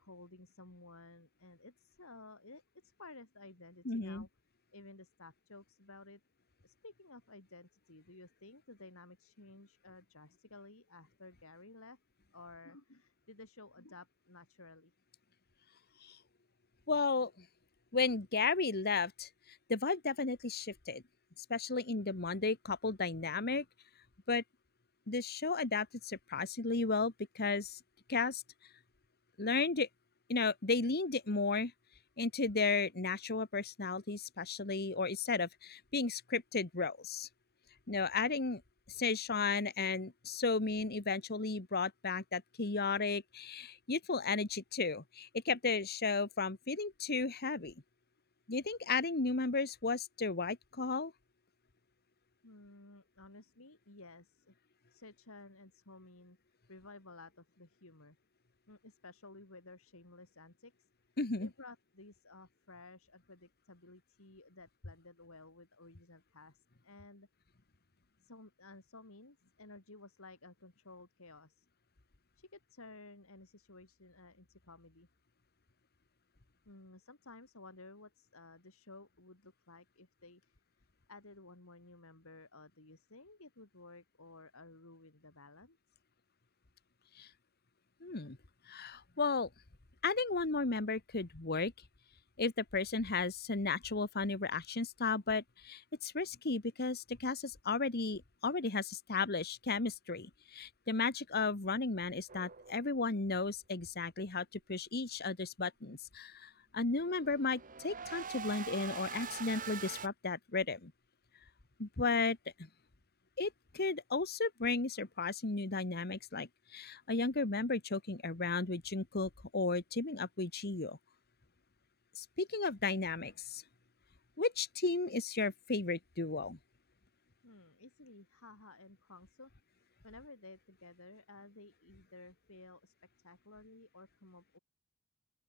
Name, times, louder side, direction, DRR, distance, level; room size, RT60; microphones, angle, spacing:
voice 1, 0.0-4.3 4.7-6.2 6.6-12.0 12.3-14.9 52.4-54.5 54.9-56.4 56.7-58.2 58.7-60.9 61.4-67.3 68.2-71.7 72.4-75.1 76.6-85.8 127.4-134.6, left 2 dB, 70° left, 3.3 m, -55 dB
voice 2, 3.8-4.2 16.0-16.2 16.9-17.3 17.9-19.3 19.7-21.0 21.5-23.6 24.3-24.4 25.1-27.8 28.1-28.4 29.4-29.9 30.3-31.7 32.2-37.3 37.9-38.6 38.9-47.7 48.5-51.1 61.2-61.5 87.2-87.3 88.0-88.4 88.7-89.5 90.0-91.7 92.4-110.9 111.8-112.4 113.4-121.0 122.2-123.6 124.4-126.6, left 4 dB, 45° left, 1.5 m, -34 dB
sound 1, 102.3-103.2 106.9-110.1, right 6 dB, 40° right, 2.2 m, -44 dB
open air
head